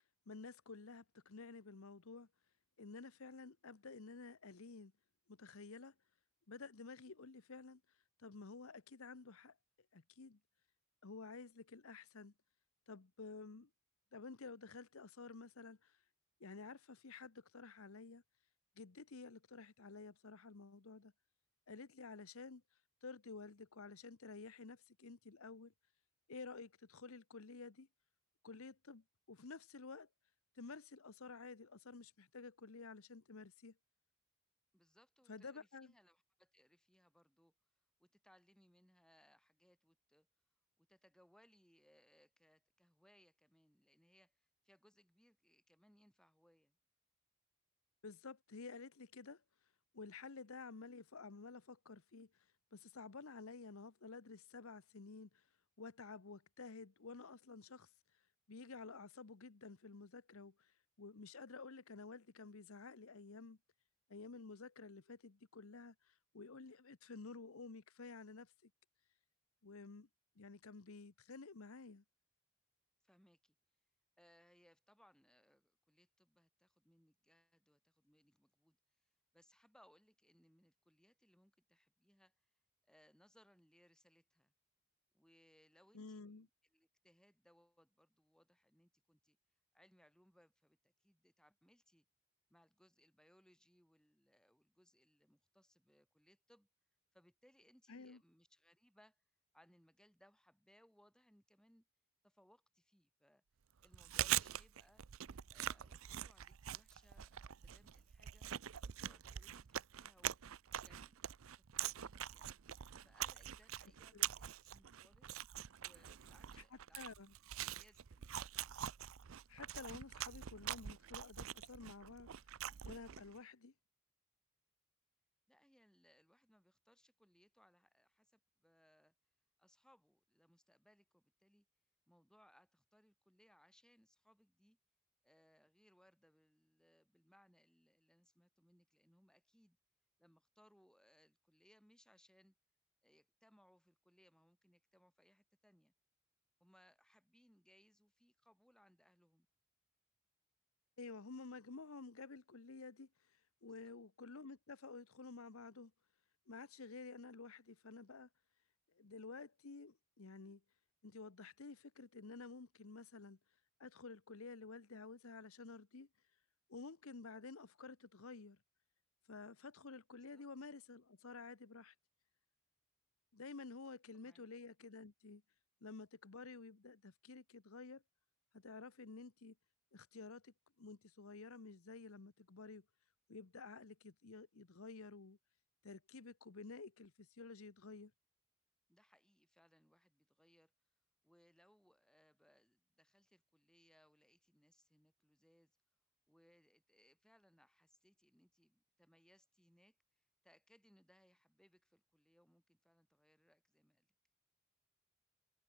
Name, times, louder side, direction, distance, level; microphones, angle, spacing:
voice 1, 0.3-2.3 2.8-4.9 5.3-5.9 6.5-7.8 8.2-9.6 9.9-10.4 11.0-12.3 12.9-13.7 14.1-16.0 16.4-18.2 18.8-21.1 21.7-22.6 23.0-25.7 26.3-27.9 28.4-30.1 30.6-33.8 35.3-35.9 48.0-49.4 49.9-52.3 52.7-55.4 55.8-57.9 58.5-63.6 64.1-68.7 69.6-70.1 70.4-72.0 85.9-86.5 97.9-98.2 114.1-114.3 116.9-117.3 119.5-122.3 122.8-123.7 151.0-153.1 153.6-155.9 156.5-158.3 158.9-160.6 161.0-163.4 163.8-166.1 166.7-168.6 169.3-171.9 173.3-175.4 175.8-178.0 178.5-179.6 179.9-182.8 183.3-185.4 185.8-188.1, left 4 dB, 70° left, 0.9 m, -52 dB
voice 2, 34.7-40.3 40.8-46.8 73.0-73.5 74.2-82.5 82.9-84.5 85.1-89.4 89.7-92.1 92.5-96.7 97.1-99.2 99.5-101.9 102.2-103.4 103.8-105.1 105.5-108.5 108.8-110.4 110.7-112.5 113.0-115.4 115.8-117.3 117.6-118.4 125.5-129.1 129.6-131.7 132.1-134.8 135.2-139.8 140.2-142.5 143.0-145.9 146.6-149.5 153.6-153.8 170.2-170.4 174.2-174.4 188.9-190.7 191.2-195.8 196.3-204.1, equal, 5° left, 6.1 m, -71 dB
Chewing mastication, 103.8-123.3, right 11 dB, 65° right, 0.5 m, -44 dB
head